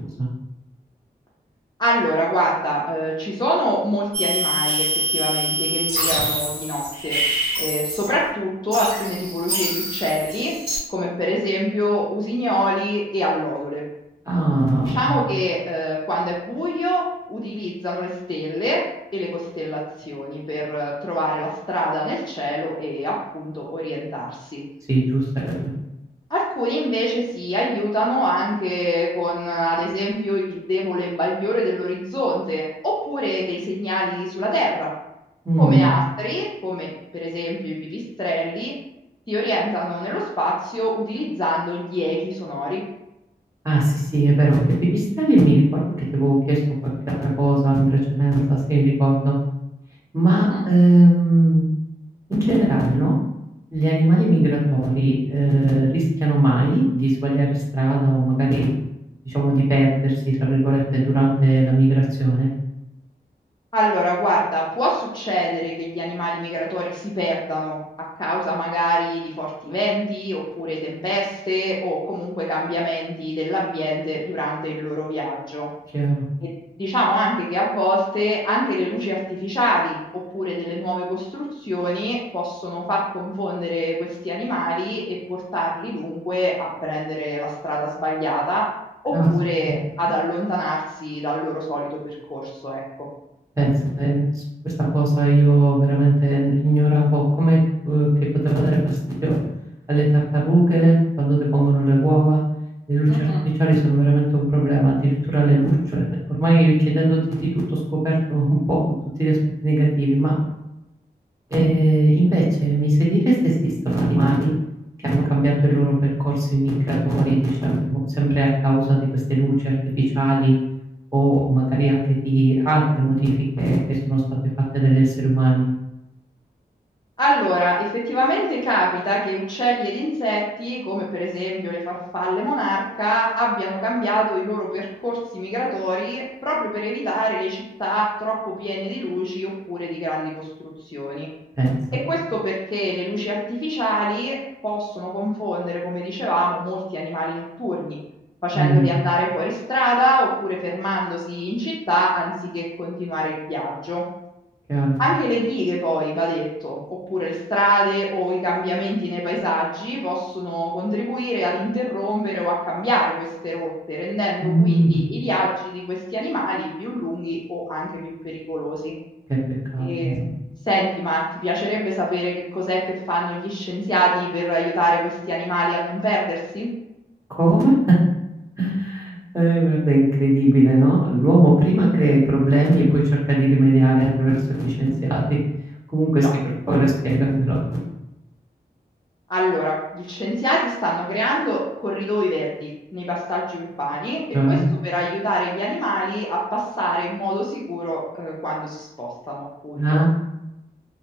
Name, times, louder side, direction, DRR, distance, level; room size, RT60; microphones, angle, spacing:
voice 1, 1.8-4.9 5.1-7.2 7.6-10.6 10.9-13.8 14.8-18.9 19.1-24.6 26.3-34.9 35.6-38.7 39.3-42.8 50.3-50.6 63.7-67.8 68.2-75.7 76.4-76.5 76.8-80.0 80.3-88.6 89.0-92.0 92.3-92.8 103.1-103.4 127.2-140.5 140.8-141.3 142.1-144.4 144.6-148.0 148.4-154.1 155.0-168.9 169.8-170.2 170.7-176.7 186.2-186.3 189.3-194.6 194.8-200.0, equal, 25° left, -5 dB, 0.5 m, -24 dB
sound 1, 4.1-8.3 8.7-10.8, right 1 dB, 70° right, 1.3 m, -25 dB
voice 2, 14.3-15.2 24.9-25.7 35.4-35.9 43.6-49.4 50.1-51.6 52.3-53.1 53.7-58.7 59.2-62.5 75.9-76.2 89.1-89.3 89.7-89.8 93.6-98.1 98.4-99.4 99.9-102.4 102.9-103.3 103.6-108.8 109.2-109.4 109.6-110.4 111.5-114.5 115.0-120.5 121.1-122.0 122.2-124.2 124.7-125.6 141.6-141.7 148.5-148.9 154.7-155.0 164.4-165.1 169.3-169.4 169.7-170.3 177.4-178.0 178.6-183.0 183.3-185.2 185.9-186.3 186.7-187.6 194.3-194.6 199.8-200.1, right 1 dB, 15° right, -6 dB, 0.9 m, -18 dB
2.5 x 2.1 x 2.9 m, 0.87 s
wide cardioid pair, 80°, 17 cm